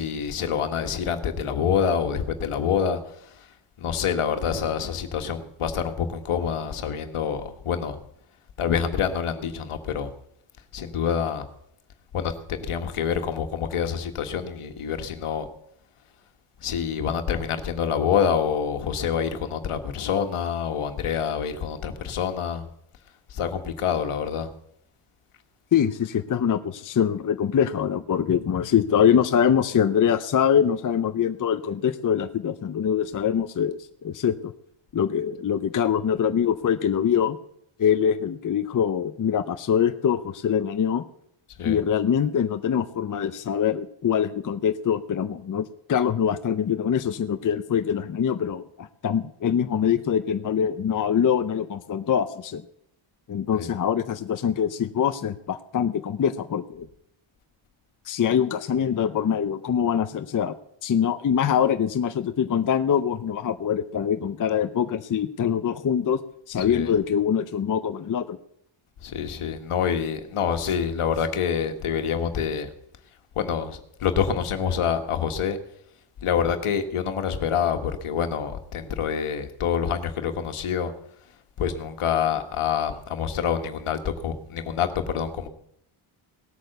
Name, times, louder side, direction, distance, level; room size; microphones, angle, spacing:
voice 1, 0.0-8.0 8.6-10.1 10.7-11.5 12.1-15.5 16.6-22.6 23.3-24.5 41.6-41.8 53.5-53.7 66.6-66.9 69.0-72.7 73.4-75.6 76.2-80.9 81.6-85.5, left 7 dB, 80° left, 1.8 m, -26 dB
voice 2, 25.7-34.5 34.9-37.4 37.8-41.0 41.6-52.6 53.3-56.9 58.1-60.5 60.8-66.2 66.5-68.4, left 8 dB, 40° left, 0.7 m, -24 dB
18.0 x 8.9 x 6.7 m
wide cardioid pair, 150°, 50 cm